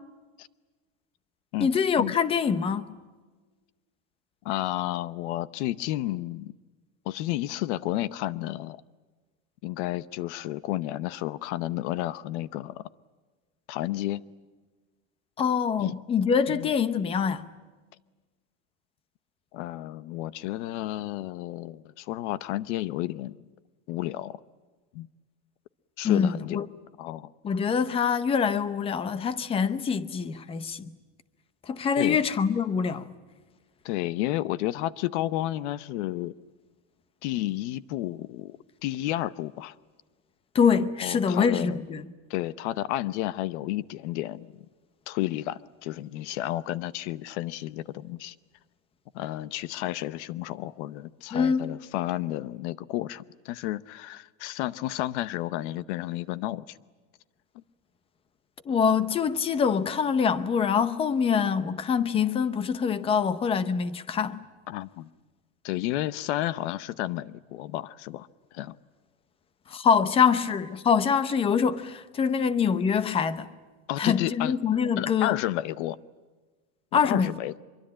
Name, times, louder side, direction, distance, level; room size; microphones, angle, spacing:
voice 1, 1.6-2.9 15.4-17.5 26.0-26.7 27.4-30.9 31.7-33.1 40.5-42.0 51.3-51.7 58.7-64.4 69.7-73.5 74.0-75.4 76.9-77.3, left 6 dB, 15° left, 0.7 m, -24 dB
voice 2, 4.4-6.5 7.0-8.8 9.6-12.8 13.7-14.2 15.8-16.0 16.5-16.7 19.5-23.4 23.9-24.4 24.9-25.1 26.0-26.6 27.0-27.3 32.0-32.2 33.8-36.3 37.2-39.7 41.0-41.8 42.3-44.5 45.1-48.4 49.1-56.8 64.7-65.1 65.6-68.8 73.9-74.5 75.0-76.0 76.9-77.6, left 15 dB, 65° left, 0.9 m, -31 dB
24.5 x 23.5 x 8.7 m
cardioid pair, 180°, 36 cm